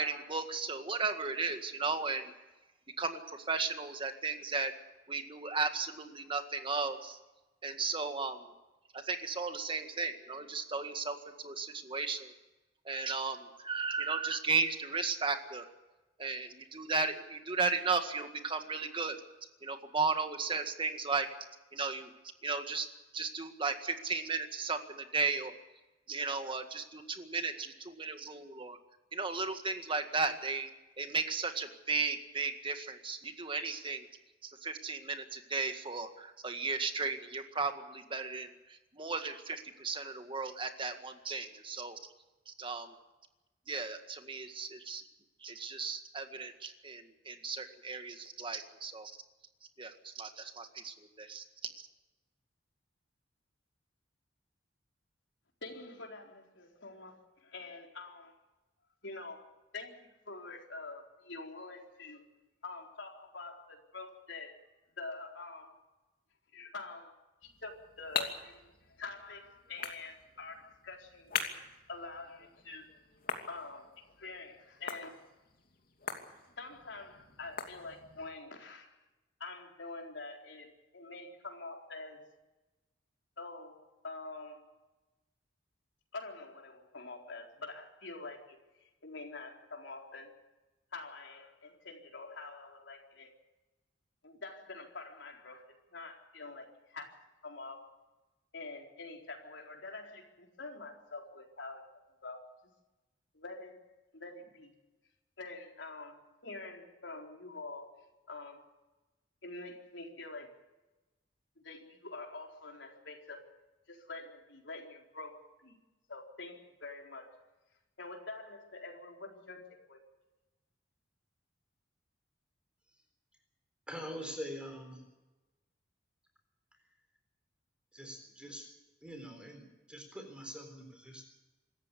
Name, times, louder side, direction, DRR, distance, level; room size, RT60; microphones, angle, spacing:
voice 1, 0.0-2.3 3.0-4.7 5.1-7.2 7.6-8.5 8.9-12.3 12.9-15.7 16.2-19.2 19.6-21.3 21.7-22.1 22.4-22.9 23.1-25.6 26.1-28.8 29.1-30.7 31.0-34.1 34.4-42.0 42.5-42.9 43.7-45.0 45.4-49.1 49.8-51.4 51.8-51.9, right 4 dB, 30° right, 7 dB, 1.9 m, -35 dB
voice 2, 55.6-58.4 59.0-59.4 59.7-62.2 62.6-64.6 65.0-65.8 66.5-71.3 71.9-72.9 73.5-73.9 74.2-75.1 76.6-79.0 79.4-82.3 83.4-84.7 86.1-90.4 90.9-93.3 94.2-97.9 98.5-101.9 102.2-102.7 103.3-103.8 104.1-104.7 105.4-108.7 109.4-110.6 111.6-113.5 113.9-115.8 116.1-117.4 118.0-120.0, left 3 dB, 80° left, 1 dB, 4.2 m, -46 dB
sound 1, 67.4-78.3, left 6 dB, 50° left, 2.8 m, -43 dB
voice 3, 123.9-125.0 127.9-128.7 129.0-131.2, equal, 5° right, 4 dB, 3.9 m, -44 dB
26.0 x 14.0 x 8.4 m, 1.1 s
head